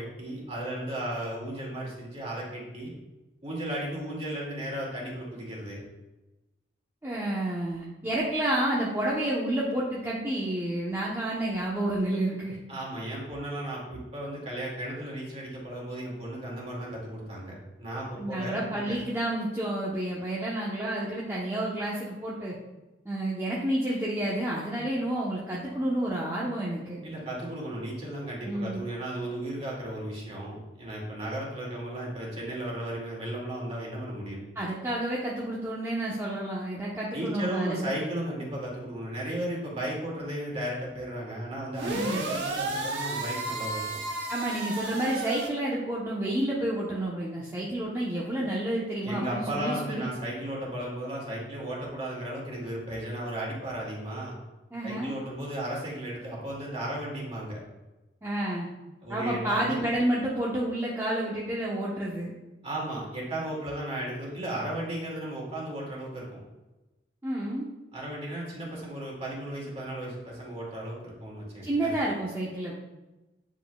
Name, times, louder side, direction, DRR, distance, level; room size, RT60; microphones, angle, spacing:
voice 1, 0.0-2.9 3.4-5.8 12.7-19.0 27.0-34.4 37.1-44.0 49.0-54.3 54.8-57.6 59.0-59.8 62.6-66.4 67.9-71.9, right 1 dB, 35° right, -4 dB, 2.2 m, -35 dB
voice 2, 7.0-12.6 18.2-22.6 23.0-27.0 28.4-28.8 34.6-37.9 41.8-42.2 44.3-50.0 54.7-55.1 58.2-58.7 59.1-62.3 67.2-67.7 71.6-72.7, right 1 dB, 15° right, -6 dB, 0.9 m, -30 dB
sound 1, 41.7-45.5, right 2 dB, 80° right, 1.0 m, -33 dB
9.6 x 5.2 x 2.3 m, 1.1 s
head